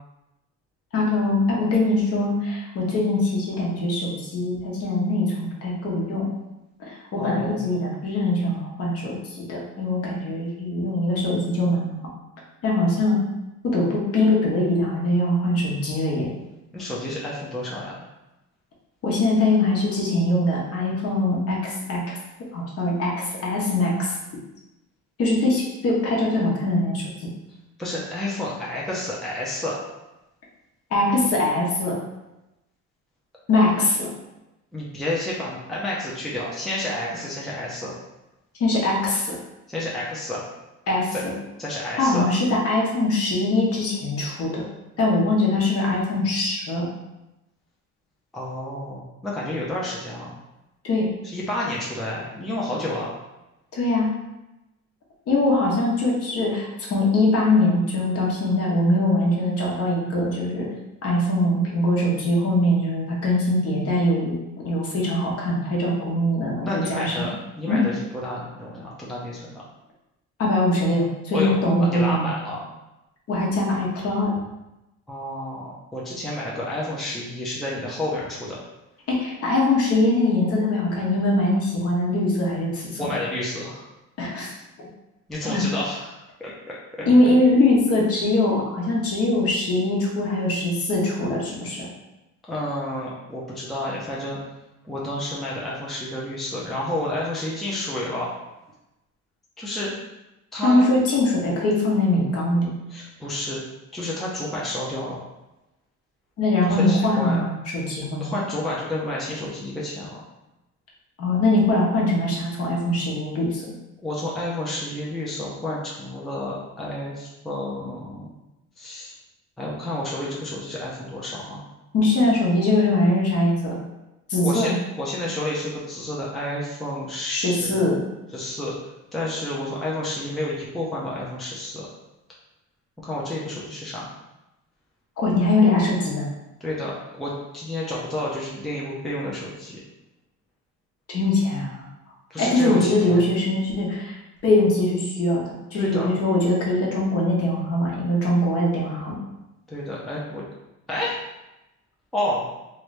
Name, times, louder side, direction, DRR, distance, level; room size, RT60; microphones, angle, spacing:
voice 1, 0.9-6.3 6.8-12.0 12.6-13.2 13.6-16.3 19.0-22.2 22.5-24.1 25.2-27.0 30.9-32.0 33.5-34.1 38.6-39.3 40.9-41.1 42.0-44.6 45.0-46.9 50.8-51.1 53.7-54.1 55.3-60.7 61.0-64.3 64.6-67.3 67.7-67.8 70.4-72.3 73.3-74.3 79.1-83.1 84.2-84.5 85.5-85.6 87.1-91.9 100.6-102.7 106.4-108.3 111.2-113.7 121.9-123.7 124.3-124.7 127.3-128.0 135.2-136.2 141.1-141.8 142.4-144.2 144.4-149.2, left 2 dB, 50° left, -3 dB, 1.0 m, -22 dB
voice 2, 7.2-7.7 16.7-18.0 27.8-29.8 34.7-37.9 39.7-40.4 41.1-41.2 41.6-42.3 48.3-50.4 51.2-53.1 66.6-69.6 71.3-72.7 75.1-78.6 83.0-83.9 85.3-86.1 86.4-87.1 92.5-94.4 94.8-98.3 99.6-99.9 100.5-100.8 102.9-103.6 103.9-105.2 106.7-107.4 108.2-110.1 114.0-118.3 118.8-119.2 119.6-121.6 124.4-127.8 128.3-128.7 129.1-131.9 133.0-134.1 136.6-139.8 142.3-143.3 145.7-146.1 149.7-150.4 150.9-151.2 152.1-152.4, left 1 dB, ahead, -6 dB, 0.5 m, -30 dB
3.1 x 2.6 x 3.1 m, 0.95 s
cardioid pair, 145°, 31 cm